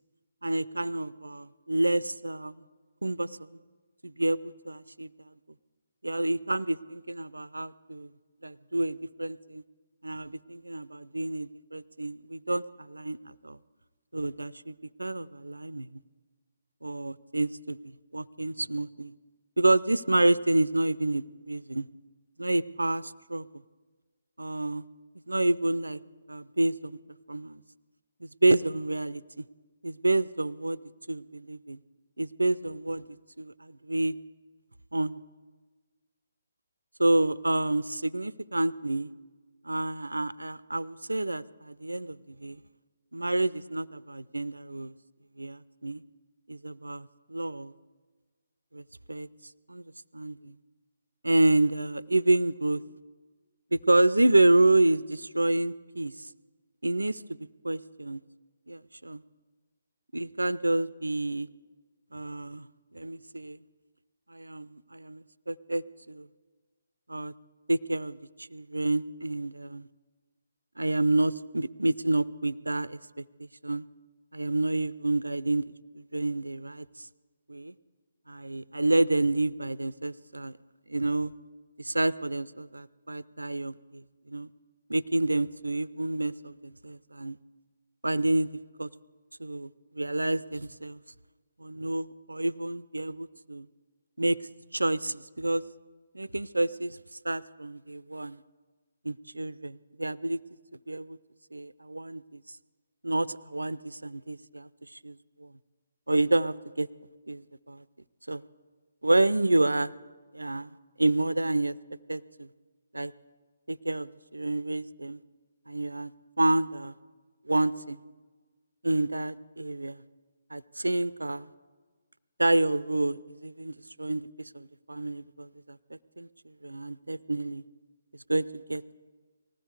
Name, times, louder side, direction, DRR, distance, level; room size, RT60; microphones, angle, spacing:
voice 1, 0.4-2.5 3.0-3.5 4.0-5.1 6.0-8.1 8.4-9.6 10.0-13.6 14.1-15.9 16.8-17.8 18.1-19.1 19.6-21.9 22.4-23.5 24.4-24.8 25.3-26.0 26.3-27.0 27.3-27.6 28.2-29.4 29.8-30.8 31.1-31.8 32.2-33.0 33.4-34.2 34.9-35.2 37.0-39.1 39.6-42.6 43.1-44.9 45.4-46.0 46.5-47.7 48.7-48.8 49.1-49.3 49.7-49.8 50.1-50.5 51.2-52.8 53.7-56.3 56.8-57.2 57.6-58.2 58.7-59.2 60.1-61.5 62.1-62.7 62.9-63.6 64.3-66.3 67.1-67.3 67.7-68.2 68.5-69.9 70.8-73.8 74.3-76.9 77.5-77.7 78.3-80.5 80.9-81.3 81.8-84.5 84.9-87.4 88.0-88.9 89.4-89.7 89.9-91.0 91.6-93.7 94.2-94.4 94.7-95.6 96.1-97.0 97.2-98.4 99.0-100.4 100.9-101.2 101.5-102.4 103.0-105.5 106.1-106.9 107.3-107.8 108.3-108.4 109.0-109.9 110.3-110.7 111.0-111.7 112.1-112.5 112.9-113.1 113.7-115.2 115.7-116.1 116.4-116.9 117.5-118.0 118.8-120.0 120.5-121.5 122.4-125.8 126.2-126.3 126.6-127.6 128.3-128.8, right 2 dB, 80° right, 19 dB, 0.5 m, -28 dB
20.0 x 15.5 x 4.8 m, 1.4 s
figure-of-eight pair, 140°, 0 cm